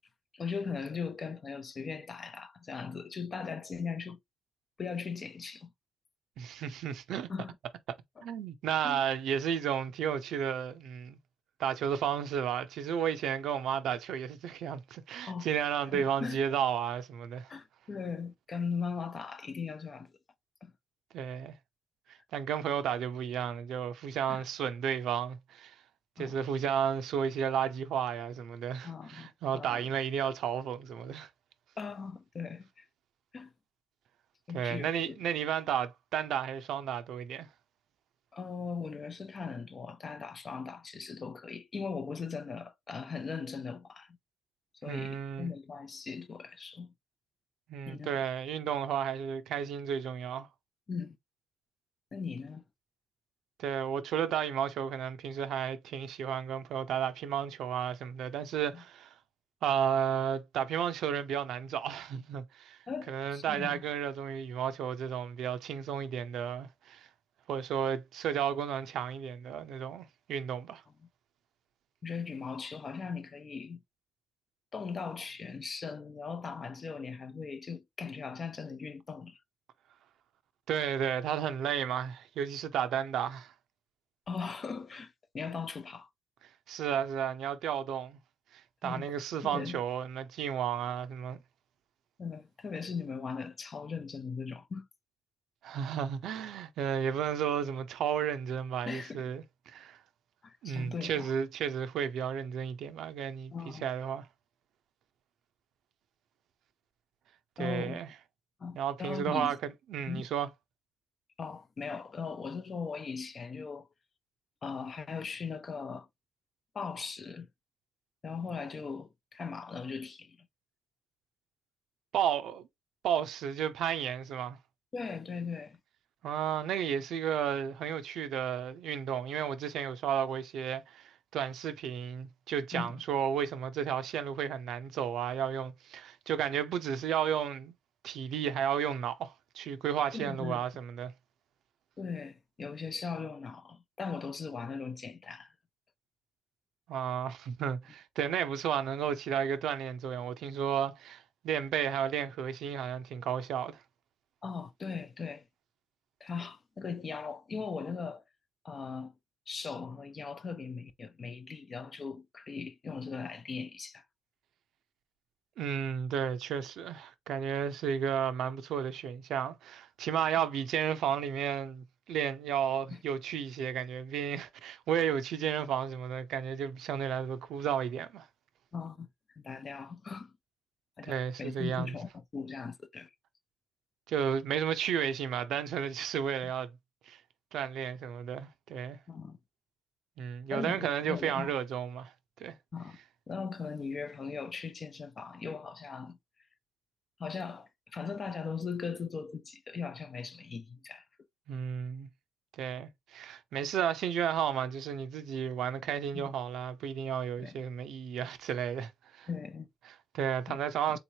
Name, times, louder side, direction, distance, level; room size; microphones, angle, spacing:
voice 1, 0.3-4.2 4.8-5.7 7.3-7.6 8.2-8.3 8.8-9.0 15.3-15.5 15.9-16.4 17.5-20.1 20.6-20.7 24.3-24.4 26.2-26.4 28.8-29.9 31.8-32.9 33.3-33.5 34.5-35.2 38.3-44.2 44.8-46.9 47.8-48.1 50.9-51.2 52.1-52.6 58.7-58.8 62.9-63.8 72.0-73.8 74.7-79.4 84.3-86.1 88.8-89.1 89.4-89.8 92.2-94.9 98.9-99.2 100.4-101.3 103.5-103.9 107.6-108.0 108.6-109.6 110.1-110.3 111.4-113.9 114.6-116.1 116.7-117.5 118.2-120.4 124.9-125.8 132.7-133.0 140.1-140.6 142.0-145.5 154.4-155.4 156.2-158.2 158.6-159.1 159.5-164.0 172.9-173.0 178.7-179.1 179.3-180.3 181.0-183.1 186.4-186.5 189.1-189.4 190.5-191.5 192.7-193.0 193.3-196.2 197.2-201.0 206.1-206.3 207.4-207.6 209.3-209.7 210.5-210.6, left 5 dB, 40° left, 0.5 m, -39 dB
voice 2, 6.4-7.3 8.2-11.2 11.6-17.5 21.1-21.5 22.3-25.8 26.2-31.3 34.5-37.5 44.8-45.5 47.7-50.5 53.6-59.1 59.6-62.8 63.1-67.1 67.5-70.8 80.7-83.5 86.7-88.2 88.5-91.4 95.6-100.0 100.6-104.3 107.6-108.1 108.8-110.5 122.1-122.7 123.0-124.6 126.2-137.7 138.0-141.1 146.9-153.8 165.6-178.3 181.0-181.9 184.1-186.7 187.1-187.2 187.5-189.0 190.2-192.1 192.4-192.5 201.5-202.1 202.5-209.3 209.9-211.0, right 8 dB, 80° right, 0.6 m, -33 dB
3.6 x 2.9 x 2.8 m
cardioid pair, 90°, 0 cm